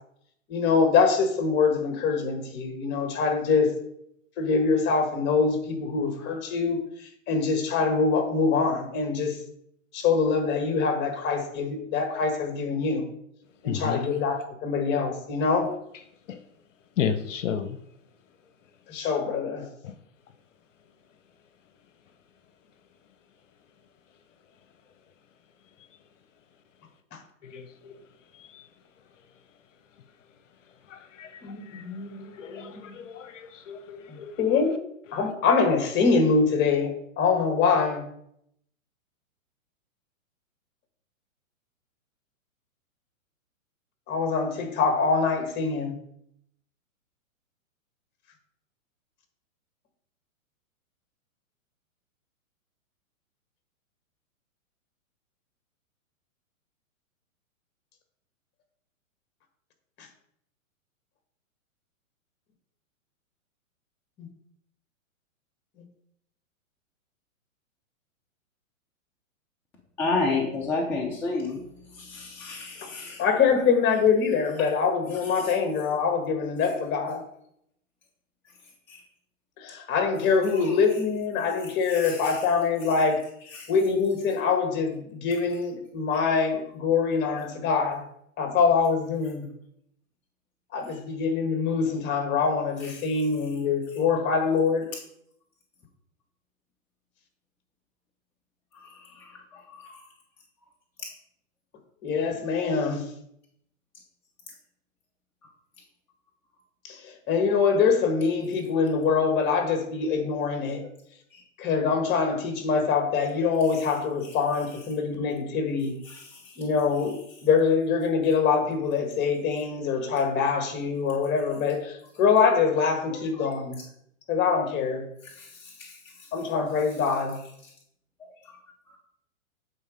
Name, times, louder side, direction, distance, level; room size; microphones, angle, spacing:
voice 1, 0.5-3.7 4.4-9.4 9.9-13.0 13.6-15.7 18.9-19.7 27.1-27.2 31.4-32.9 34.1-34.8 35.1-38.0 44.1-45.9 60.0-60.1 64.2-64.3 72.8-72.9 73.2-77.2 79.6-83.2 83.7-88.0 88.4-89.5 90.7-94.9 102.0-103.1 106.9-110.8 111.6-116.0 116.6-123.8 124.3-125.0 126.3-127.4, left 5 dB, 25° left, 1.7 m, -24 dB
voice 2, 13.7-14.0 17.0-17.7 27.5-27.9 28.5-28.6 30.9-31.3 31.7-31.8 32.4-34.3, left 8 dB, 60° left, 0.8 m, -32 dB
voice 3, 70.0-71.6 71.9-73.2 78.9-79.0 81.9-82.4 83.5-83.7 98.8-99.6 116.1-116.4 123.1-123.5 125.3-125.9, left 3 dB, 5° left, 0.4 m, -31 dB
8.2 x 4.0 x 5.1 m
hypercardioid pair, 135°, 41 cm